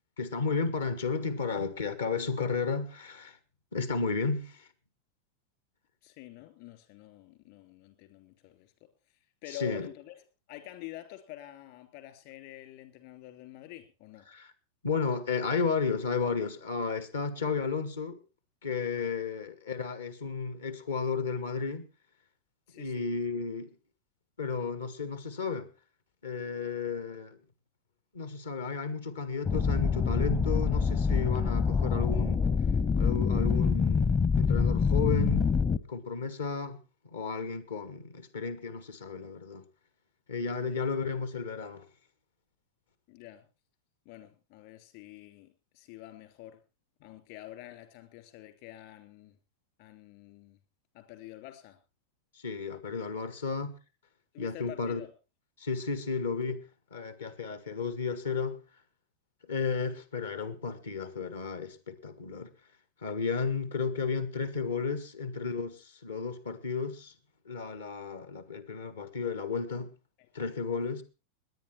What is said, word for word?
que está muy bien para Ancelotti, para que acabe su carrera, está muy bien. Sí, ¿no? No sé, no, no, no entiendo mucho de esto. Sí, Pero entonces, ¿hay candidatos para, para ser el entrenador del Madrid o no? bueno, eh, hay varios, hay varios. Ah, está Xavi Alonso, Sí, que era, es un exjugador del Madrid, sí, sí. y, pero no se, no se sabe. Eh, no se sabe, hay, hay muchos candidatos, hay mucho talento. No sé si van a coger algún, algún, algún entrenador joven con promesa o alguien con experiencia, no se sabe, la verdad. Eh, ya, ya Ya, lo veremos el verano. ya. Bueno, a ver si, si va mejor. Aunque ahora en la Champions se ve que han, han ha perdido el Barça. Sí, ha perdido al Barça y ¿Tuviste hace el un par de... partido? Sí, sí, sí, lo vi, eh, que hace, hace dos días era, eh, pero era un partidazo, era espectacular. Habían, creo que habían trece goles entre los, los dos partidos, la, la- la- el primer partido de la vuelta, trece goles.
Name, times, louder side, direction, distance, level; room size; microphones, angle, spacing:
voice 1, 0.2-3.4 3.7-4.7 9.5-9.9 14.3-14.5 14.8-18.2 18.6-21.9 22.7-23.7 24.4-25.7 26.2-27.4 28.1-32.4 33.0-35.5 35.9-36.8 37.1-39.6 40.3-41.8 52.4-53.8 54.4-55.0 55.6-56.6 56.9-58.6 59.5-62.5 63.0-67.1 67.4-69.9 70.3-71.0, left 5 dB, 70° left, 1.7 m, -33 dB
voice 2, 6.0-8.7 9.4-10.2 10.5-14.3 19.0-19.1 22.7-23.1 40.5-40.9 43.1-43.5 44.0-46.6 47.0-49.4 49.8-50.6 50.9-51.8 54.3-55.1, left 14 dB, 50° left, 3.0 m, -47 dB
engine hum, 29.5-35.8, left 5 dB, 25° left, 0.8 m, -26 dB
20.5 x 9.6 x 4.4 m
figure-of-eight pair, 90°, 0 cm